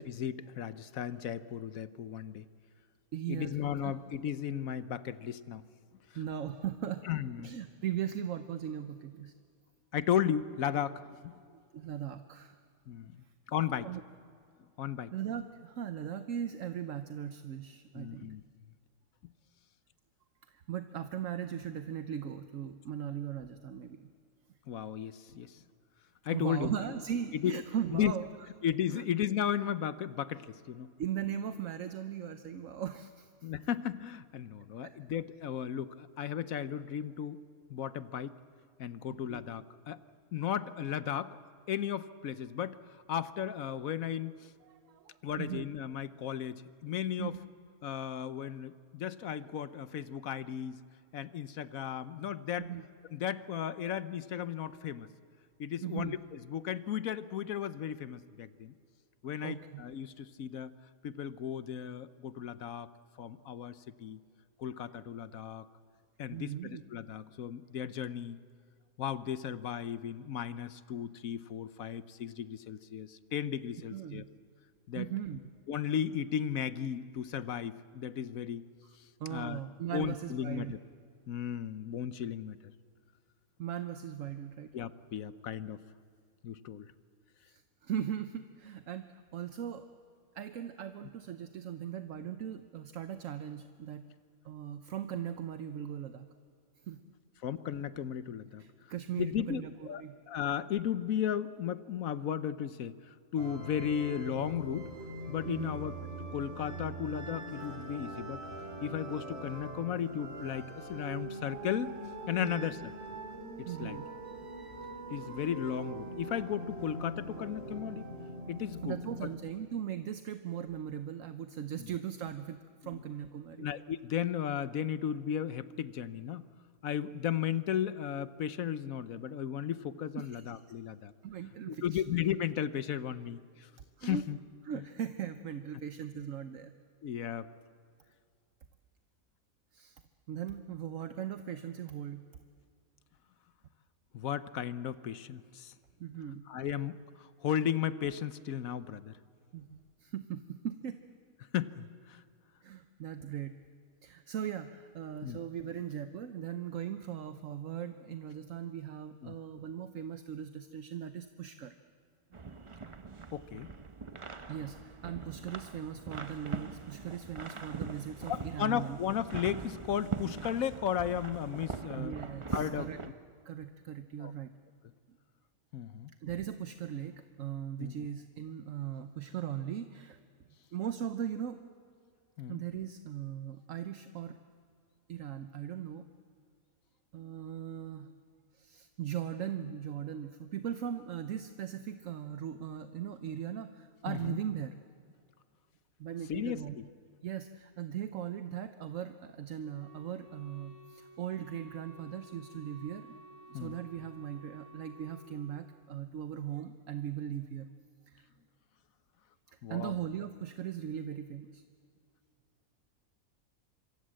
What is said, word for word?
visit Rajasthan, Jaipur, Udaipur one day. It is Yes, one of it is in my bucket list now. now. Previously, what was in your bucket list? I told you Ladakh Ladakh. on bike, on bike. Ladakh, huh, Ladakh is every bachelor's wish, I think. But after marriage, you should definitely go to Manali or Rajasthan, maybe. Wow, yes, yes. I told Wow, you huh? it See, is it is wow. it is it is now in my bucket bucket list. You know. In the name of marriage only, you are saying wow. And no, no. I- That uh, look, I have a childhood dream to bought a bike and go to Ladakh. Uh, not Ladakh, any of places. But after uh, when I in what is in uh, my college, many of uh, when just I got uh, Facebook I Ds and Instagram. Not that that uh, era. Instagram is not famous. It is only Facebook and Twitter. Twitter was very famous back then. When I Okay. uh, used to see the people go there, go to Ladakh from our city, Kolkata to Ladakh, and this place to Ladakh. So their journey, wow, they survive in minus two, three, four, five, six degrees Celsius, ten degrees Celsius. That only eating Maggie to survive. That is very uh, Oh, man bone versus chilling wild. matter. Mm, bone chilling matter. Man versus wild, right? Yup, yup, kind of. You told. And also, I can I want to suggest you something that why don't you uh, start a challenge that uh, from Kanyakumari you will go Ladakh, From Kanyakumari to Ladakh. Kashmir It, to dep- Kanyakumari. uh, it would be a, m- m- what do I say, to very long route, but in our Kolkata to Ladakh, it would be easy. But if I goes to Kanyakumari, it would like s- around circle and another circle. It's like it is very long route. If I go to Kolkata to Kanyakumari, it is good. That's what But I'm saying. To make this trip more memorable, I would suggest you to start with from Kanyakumari. na- it- then uh, then it will be a hectic journey, no? I the mental uh, pressure is not there, but I only focus on Ladakh, Leh Ladakh. Mental It will be patience. very mental pressure on me. Mental patience is not there. Yeah, Then what kind of patience you hold? what kind of patience? I am holding my patience till now, brother. That's great. So yeah, uh, so we were in Jaipur. Then going for, forward in Rajasthan, we have uh, one more famous tourist destination that is Pushkar. Okay. Yes, and Pushkar is famous for the lakes. Pushkar is famous for the visits of One of Iranian. one of lake is called Pushkar Lake, or I am uh, miss uh, Yes, heard of. correct, correct, correct. You are right. Okay. Mhm. There is a Pushkar Lake, uh, which is in uh, Pushkar only. Most of the, you know, there is uh, Irish or Iran, I don't know. Uh, Jordan, Jordan. So people from uh, this specific, uh, ru- uh, you know, area na, are living there by making their home. Seriously? Yes, and they call it that our uh, gen, uh, our uh, old great grandfathers used to live here, so that we have migra- uh, like we have came back uh, to our home and we will live here. And the Wow. Holi of Pushkar is really very famous.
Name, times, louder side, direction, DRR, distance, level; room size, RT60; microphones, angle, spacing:
voice 1, 0.0-2.4 3.3-5.6 7.0-7.5 9.9-11.3 12.9-13.2 13.5-13.9 14.8-15.1 17.9-18.4 24.7-25.6 26.2-26.7 27.4-27.6 27.9-28.1 28.6-30.9 33.4-37.4 37.7-38.3 38.8-40.0 40.3-41.4 41.7-42.8 43.1-44.3 45.2-47.3 47.8-50.8 51.1-52.7 53.1-55.1 55.6-58.7 59.2-60.7 61.0-62.9 63.2-64.2 64.6-65.7 66.2-68.4 69.0-74.2 74.9-75.1 75.7-78.6 79.3-79.6 79.9-80.8 81.3-82.6 84.7-85.8 86.4-86.9 97.4-98.6 99.2-104.9 105.3-105.9 106.3-108.4 108.8-111.9 112.3-112.9 113.6-114.0 115.1-118.1 118.5-119.3 121.8-121.9 122.9-123.0 123.6-126.4 126.8-131.1 131.7-133.7 134.0-134.4 137.0-137.5 144.1-145.7 146.5-149.2 151.5-152.2 155.2-155.4 159.2-159.3 163.3-163.7 168.3-172.1 172.5-172.9 174.2-174.3 175.7-176.1 177.8-177.9 182.4-182.6 194.1-194.4 196.3-196.8 203.5-203.8 209.6-209.9, left 9 dB, 75° left, 14 dB, 1.2 m, -35 dB
voice 2, 3.1-3.9 6.1-7.0 7.4-9.3 11.5-12.6 13.8-14.0 15.1-18.3 20.5-24.1 26.3-28.3 28.9-29.0 31.0-33.3 34.8-34.9 39.3-39.4 44.7-45.7 47.2-47.4 52.6-52.8 55.8-56.2 59.4-59.8 66.3-66.8 73.9-74.3 74.9-75.4 79.2-80.7 83.6-84.7 87.5-89.9 90.3-94.0 94.4-96.3 96.8-97.0 98.6-100.1 105.4-105.8 112.4-112.7 113.7-114.1 118.8-123.7 130.2-130.5 131.2-132.0 134.0-134.2 134.7-136.7 139.7-140.0 140.3-142.2 146.0-146.4 149.5-151.0 152.6-153.6 154.0-161.7 164.5-169.0 172.0-173.0 173.4-174.5 176.2-180.2 180.7-181.6 182.5-184.4 185.1-186.1 187.1-188.1 188.5-194.7 196.0-196.8 197.2-203.1 203.5-207.7 208.1-208.3 209.5-211.6, right 9 dB, 70° right, 9 dB, 1.2 m, -39 dB
Eglise Angoulème, 103.4-119.4, right 1 dB, 45° right, 3.1 m, -43 dB
sound 1, 162.3-173.1, right 4 dB, 30° right, 0.7 m, -42 dB
Wind instrument woodwind instrument, 199.6-205.4, right 1 dB, 60° left, 4.8 m, -54 dB
26.0 x 24.0 x 7.6 m, 2.3 s
omnidirectional pair, 1.5 m